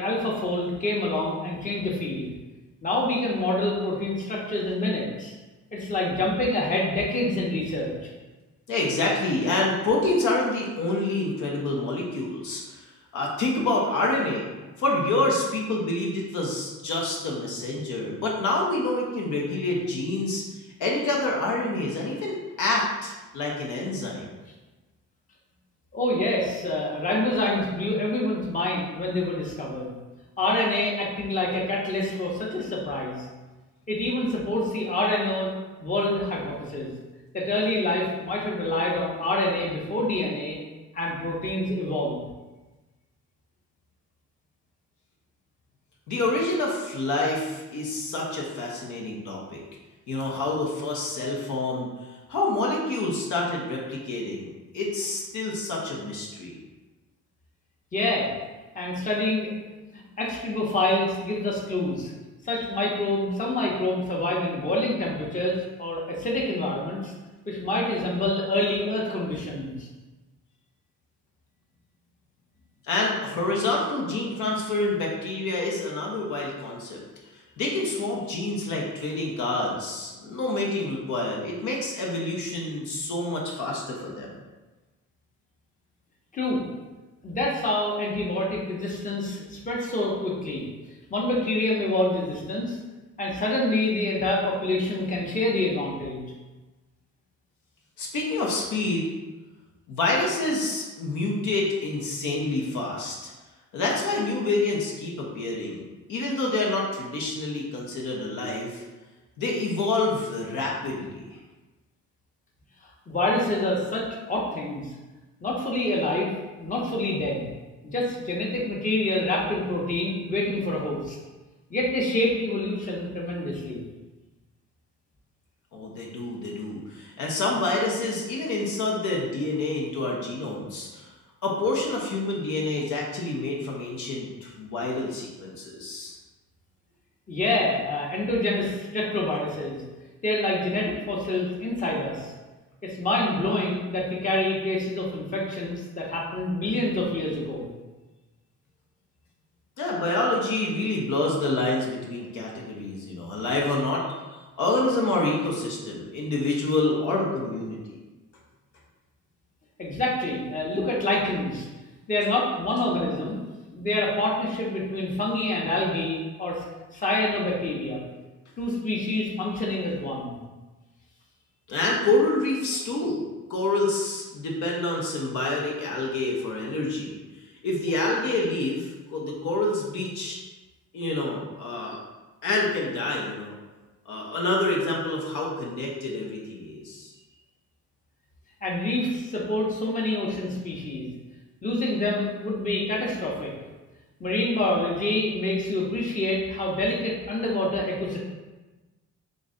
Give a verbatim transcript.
AlphaFold came along and changed the field. Now we can model protein structures in minutes. It's like jumping ahead decades in research. Yeah, exactly. And proteins aren't the only incredible molecules. Uh, think about R N A. For years, people believed it was just a messenger. But now we know it can regulate genes, edit other R N As, and even act like an enzyme. Oh yes, uh, ribozymes blew everyone's mind when they were discovered. R N A acting like a catalyst was such a surprise. It even supports the R N A world hypothesis that early life might have relied on R N A before D N A and proteins evolved. The origin of life is such a fascinating topic. You know, how the first cell formed, how molecules started replicating. It's still such a mystery. Yeah, and studying extremophiles gives us clues. Such microbes, some microbes survive in boiling temperatures or acidic environments, which might resemble early Earth conditions. And horizontal gene transfer in bacteria is another wild concept. They can swap genes like trading cards, no mating required. It makes evolution so much faster for them. True. That's how antibiotic resistance spreads so quickly. One bacterium evolves resistance, and suddenly the entire population can share the advantage. Speaking of speed, viruses mutate insanely fast. That's why new variants keep appearing. Even though they are not traditionally considered alive, they evolve rapidly. Viruses are such odd things, not fully alive, not fully dead, just genetic material wrapped in protein waiting for a host. Yet they shape evolution tremendously. Oh, they do, they do. And some viruses even insert their D N A into our genomes. A portion of human D N A is actually made from ancient viral sequences. Yeah, uh, endogenous retroviruses. They're like genetic fossils inside us. It's mind blowing that we carry traces of infections that happened millions of years ago. Yeah, biology really blurs the lines between categories, you know, alive or not, organism or ecosystem, individual or community. Exactly. Uh, look at lichens. They are not one organism, they are a partnership between fungi and algae or cyanobacteria, two species functioning as one. And coral reefs too. Corals depend on symbiotic algae for energy. If the algae leave, co- the corals bleach, you know, uh, and can die, you know. Uh, another example of how connected everything is. And reefs support so many ocean species. Losing them would be catastrophic. Marine biology makes you appreciate how delicate underwater ecosystem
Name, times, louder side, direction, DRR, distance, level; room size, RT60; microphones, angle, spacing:
voice 1, 0.0-2.3 2.8-5.3 5.7-7.9 25.9-29.9 30.4-33.2 33.9-35.5 35.8-36.9 37.3-40.6 40.9-42.2 57.9-58.3 58.7-59.6 59.9-62.1 62.4-67.1 67.5-69.9 86.3-86.6 87.2-90.6 91.1-92.8 93.2-96.2 113.1-114.9 115.4-116.3 116.6-117.4 117.8-121.2 121.7-123.8 137.3-139.8 140.2-142.3 142.8-147.7 159.8-161.7 162.1-163.4 163.7-166.6 166.9-168.0 168.6-170.4 188.6-191.1 191.6-193.5 194.2-198.2, left 2 dB, 25° left, -3 dB, 0.8 m, -27 dB
voice 2, 8.7-14.5 14.8-24.3 46.1-49.6 50.1-56.6 72.8-77.0 77.6-84.3 98.0-99.1 99.9-103.3 103.7-105.8 106.1-108.8 109.4-111.2 125.7-131.1 131.4-136.2 149.8-157.8 171.7-177.2 177.6-180.4 180.9-182.0 182.4-183.5 184.1-187.1, left 2 dB, 75° left, -2 dB, 0.8 m, -27 dB
3.0 x 2.6 x 3.7 m, 1.2 s
cardioid pair, 90°, 30 cm